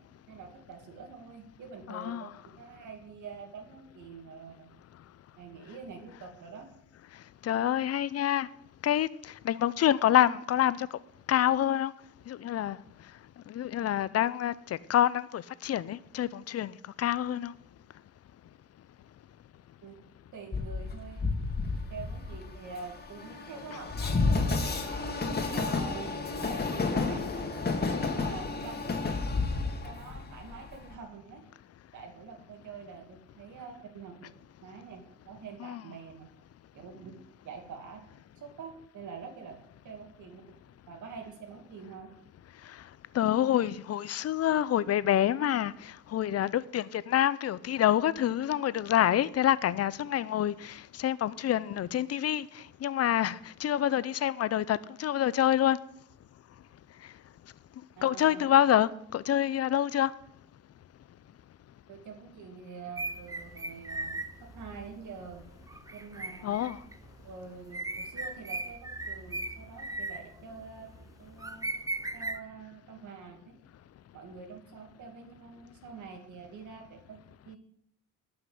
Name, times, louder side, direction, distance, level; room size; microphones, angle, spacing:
voice 1, 0.3-2.3 2.6-4.7 5.4-6.7 19.8-19.9 20.3-21.3 21.9-26.1 26.4-29.3 29.8-31.5 31.9-34.3 34.6-36.3 36.7-37.1 37.4-38.0 38.4-39.6 39.8-40.4 40.9-42.1 58.0-58.5 61.9-65.4 65.9-66.6 67.2-70.9 71.2-71.7 72.1-73.4 74.1-77.2 77.5-77.6, right 5 dB, 75° right, 2.5 m, -46 dB
voice 2, 1.9-2.3 7.4-8.5 8.8-10.9 11.3-11.9 12.3-12.8 13.5-17.5 35.6-35.8 43.1-55.8 58.0-60.1 66.4-66.8, left 11 dB, 55° left, 0.6 m, -27 dB
Train, 20.5-30.9, left 3 dB, 35° left, 1.9 m, -31 dB
sound 1, 63.0-72.4, right 2 dB, 10° right, 0.7 m, -38 dB
11.5 x 5.8 x 7.7 m
cardioid pair, 90°, 30 cm